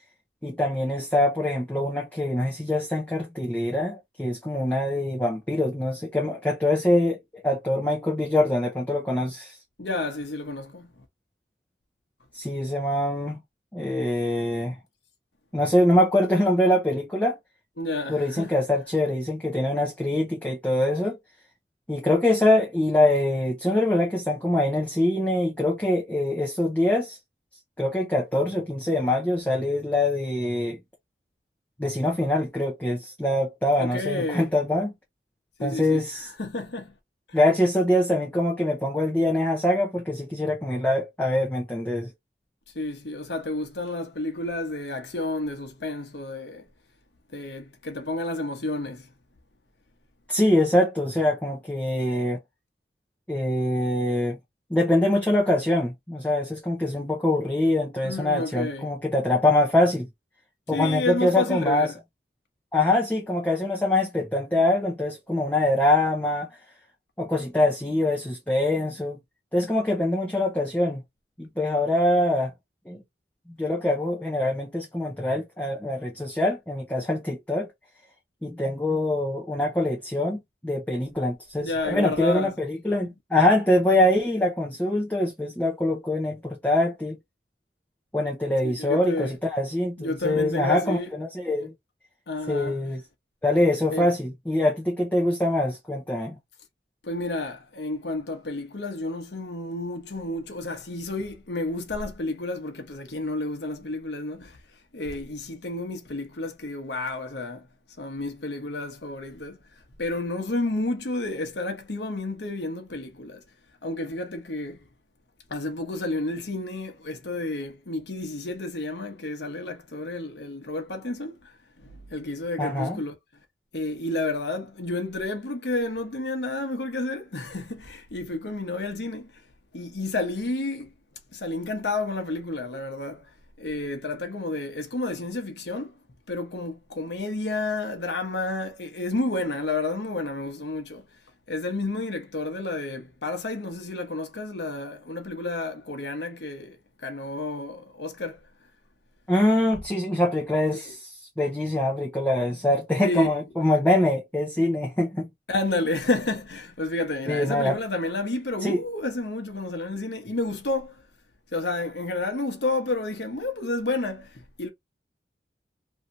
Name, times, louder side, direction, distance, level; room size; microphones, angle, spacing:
voice 1, 0.4-9.6 12.3-13.4 13.7-14.7 15.5-17.4 18.1-21.2 21.9-27.2 27.8-30.8 31.8-34.9 35.6-36.3 37.3-42.1 50.3-52.4 53.3-54.4 54.7-60.1 60.7-61.9 62.7-66.5 67.2-69.2 69.5-71.0 71.4-72.5 72.9-73.0 73.6-77.7 78.4-87.2 88.1-91.7 92.5-93.0 93.4-96.4 122.6-123.0 149.3-155.3 157.3-157.8 158.6-158.8, left 1 dB, 10° left, 0.6 m, -24 dB
voice 2, 9.8-10.9 17.8-18.6 33.8-34.5 35.6-36.0 36.4-36.9 37.3-37.4 42.7-46.7 47.3-49.1 58.0-58.9 60.7-62.0 81.6-82.5 88.6-89.4 90.0-91.1 91.6-91.7 92.3-92.8 93.9-94.1 97.0-104.6 104.9-107.7 108.0-109.6 110.0-113.4 113.8-114.8 115.5-123.1 123.7-129.4 129.7-130.9 131.3-133.3 133.6-135.9 136.3-141.1 141.5-148.4 150.7-150.8 153.0-153.3 155.5-161.0 161.5-164.7, left 2 dB, 75° left, 1.0 m, -30 dB
3.2 x 2.8 x 2.6 m
head